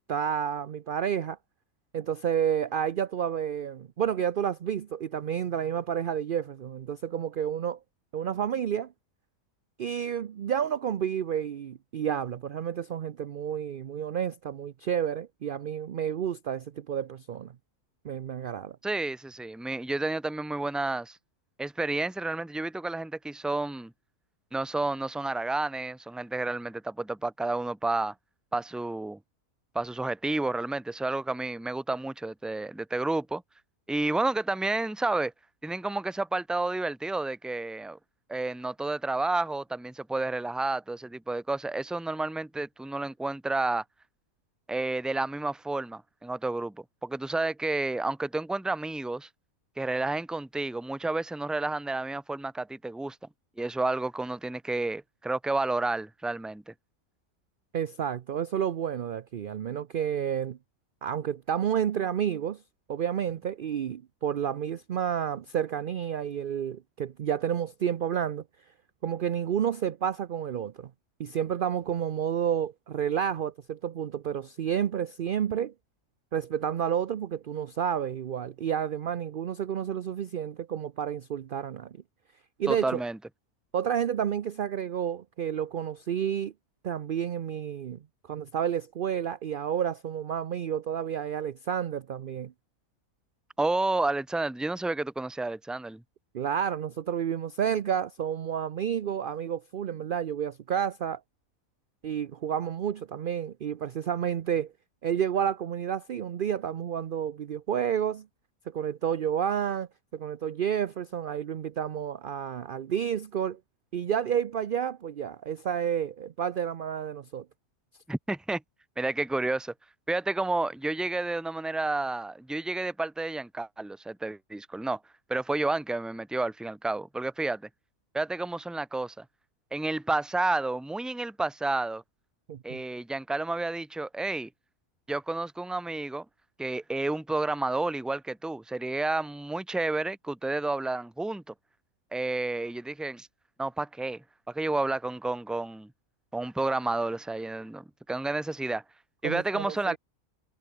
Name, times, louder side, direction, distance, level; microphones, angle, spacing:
voice 1, 0.1-1.4 1.9-7.8 8.1-8.9 9.8-17.6 18.0-18.8 57.7-60.6 61.0-62.6 62.9-68.4 69.0-70.9 71.2-75.7 76.3-82.0 82.6-83.0 83.7-86.5 86.8-88.0 88.3-92.5 96.3-101.2 102.0-104.7 105.0-108.3 108.7-113.6 113.9-117.5 132.5-132.8 149.2-150.0, right 9 dB, 55° right, 0.6 m, -30 dB
voice 2, 18.8-21.2 21.6-23.9 24.5-28.1 28.5-29.2 29.7-33.4 33.9-35.3 35.6-38.0 38.3-43.8 44.7-49.3 49.8-53.2 53.6-56.7 82.7-83.2 93.6-96.0 118.1-118.6 119.0-119.7 120.1-125.0 125.3-127.6 128.1-129.2 129.7-132.0 132.6-134.5 135.1-136.2 136.6-141.5 142.1-143.3 143.6-145.9 146.3-148.8 149.2-150.0, right 2 dB, ahead, 0.9 m, -30 dB
omnidirectional pair, 1.5 m